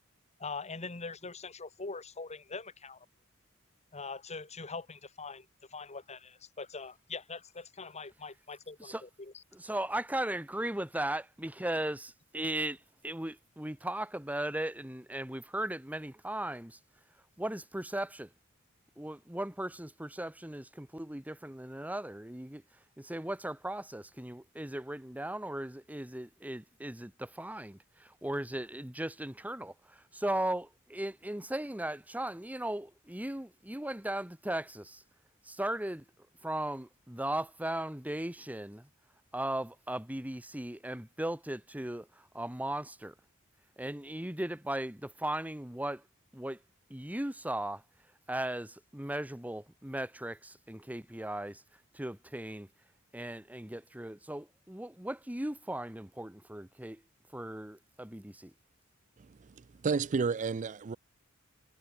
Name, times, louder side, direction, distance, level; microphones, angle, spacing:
voice 1, 0.4-3.1 3.9-9.4, left 4 dB, 35° left, 1.9 m, -43 dB
voice 2, 9.5-12.8 13.0-16.8 17.4-18.3 19.0-22.6 23.0-29.7 30.1-35.0 35.4-36.0 36.4-38.9 39.3-43.1 43.8-46.0 46.3-46.6 46.9-47.8 48.3-51.6 51.9-52.7 53.1-57.0 57.3-58.5, right 1 dB, 5° right, 1.3 m, -37 dB
voice 3, 59.3-61.0, right 5 dB, 35° right, 0.4 m, -32 dB
head